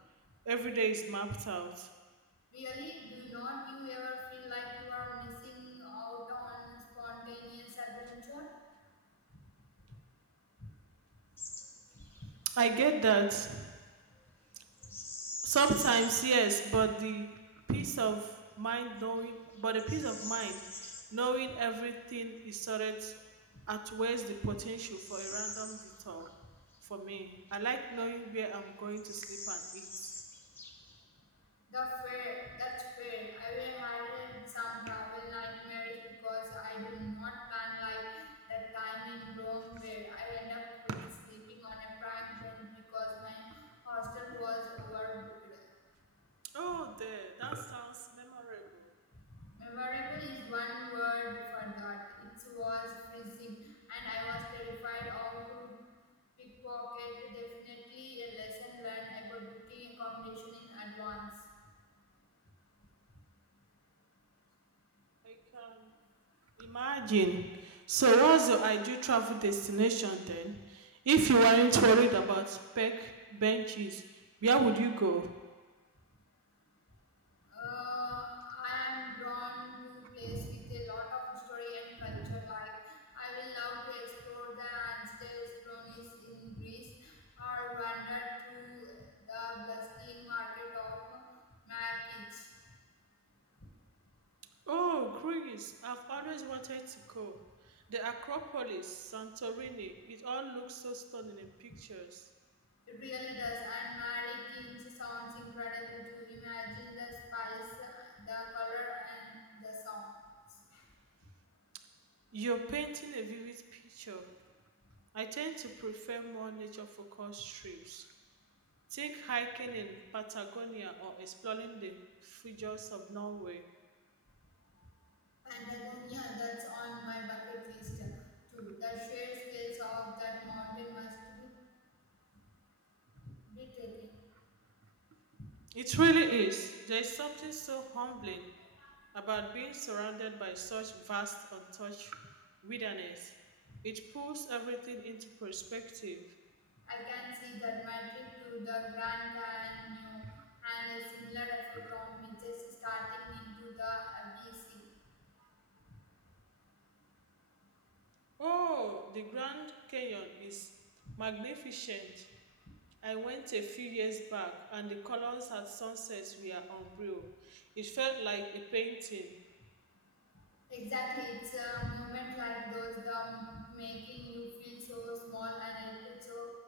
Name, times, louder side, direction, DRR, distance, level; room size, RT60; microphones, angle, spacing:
voice 1, 0.5-1.9 12.5-13.7 15.4-17.4 17.7-23.1 23.7-26.3 26.9-30.1 40.9-41.1 46.5-48.9 65.2-65.9 66.6-74.0 74.4-75.3 80.2-80.8 82.1-82.4 94.7-97.4 97.9-102.2 112.3-114.3 115.1-118.0 118.9-122.0 122.2-123.6 135.7-138.5 139.1-142.2 142.6-143.2 143.8-146.2 158.4-160.7 161.2-162.3 163.0-169.4, right 4 dB, 90° right, 9 dB, 0.6 m, -34 dB
voice 2, 2.5-8.5 31.7-40.9 41.2-45.6 49.6-53.5 53.9-55.7 56.4-61.3 77.5-91.2 91.7-92.4 102.9-110.1 125.4-128.1 128.5-131.5 133.5-134.1 138.8-138.9 146.9-150.2 150.6-154.8 170.7-176.5, left 3 dB, 80° left, 0 dB, 1.7 m, -42 dB
Bird vocalization bird call bird song, 11.4-11.7 12.0-12.2 14.8-16.3 16.8-16.9 17.5-17.9 18.5-18.6 19.2-21.1 23.2-23.3 23.9-26.4 26.7-26.8 27.5-28.3 28.5-28.6 28.9-31.0, left 2 dB, 10° left, 0.4 m, -45 dB
13.0 x 5.7 x 3.4 m, 1.4 s
head